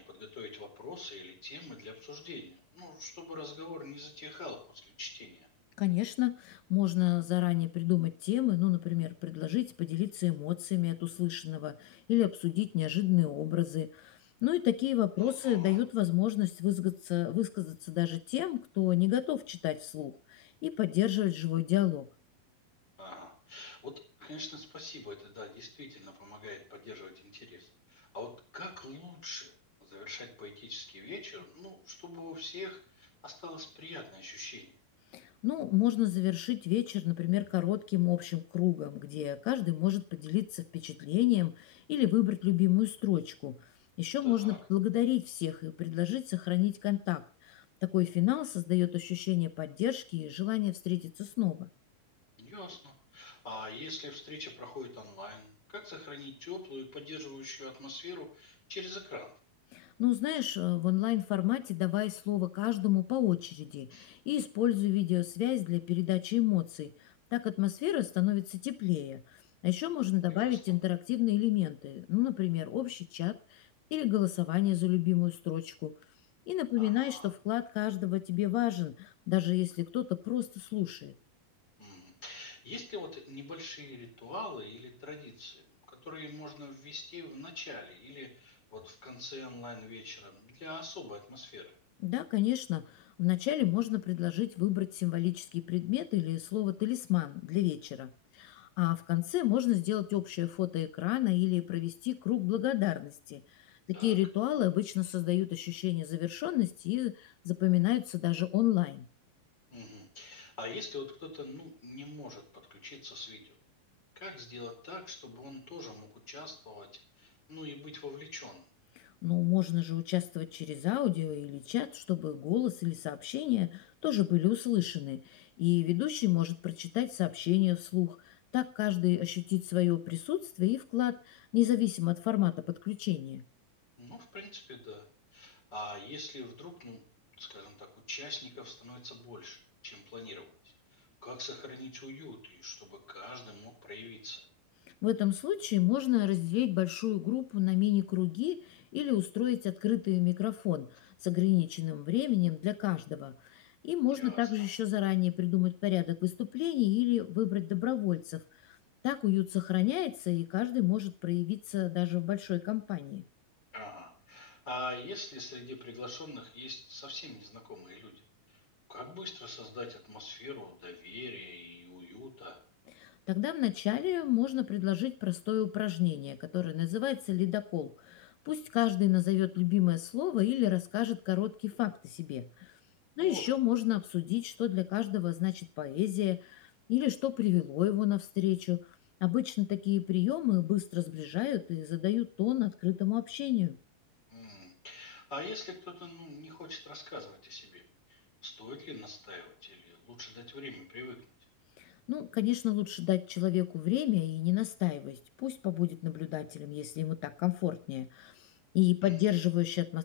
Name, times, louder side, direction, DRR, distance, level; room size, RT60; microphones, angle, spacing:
voice 1, 0.0-5.5 15.2-15.8 23.0-23.9 24.2-29.5 29.8-34.8 44.2-44.6 52.4-59.3 63.9-64.1 70.2-70.7 76.8-77.3 81.8-85.7 86.0-91.8 103.9-104.2 109.7-112.4 112.7-113.5 114.2-116.9 117.2-118.7 134.0-135.0 135.3-137.0 137.4-140.5 140.9-144.4 154.1-154.5 163.7-168.2 168.5-168.6 168.9-172.6 183.2-183.4 194.3-197.8 198.1-201.2 209.0-209.4, left 2 dB, 30° left, 3 dB, 4.9 m, -44 dB
voice 2, 5.8-22.1 35.1-43.6 44.0-51.7 59.7-75.9 76.5-81.1 92.0-109.1 119.0-133.4 145.0-158.8 159.0-163.2 173.0-182.7 183.2-188.8 189.2-193.8 201.8-210.0, left 16 dB, 80° left, 10 dB, 1.6 m, -30 dB
17.5 x 11.0 x 4.3 m, 0.40 s
omnidirectional pair, 4.1 m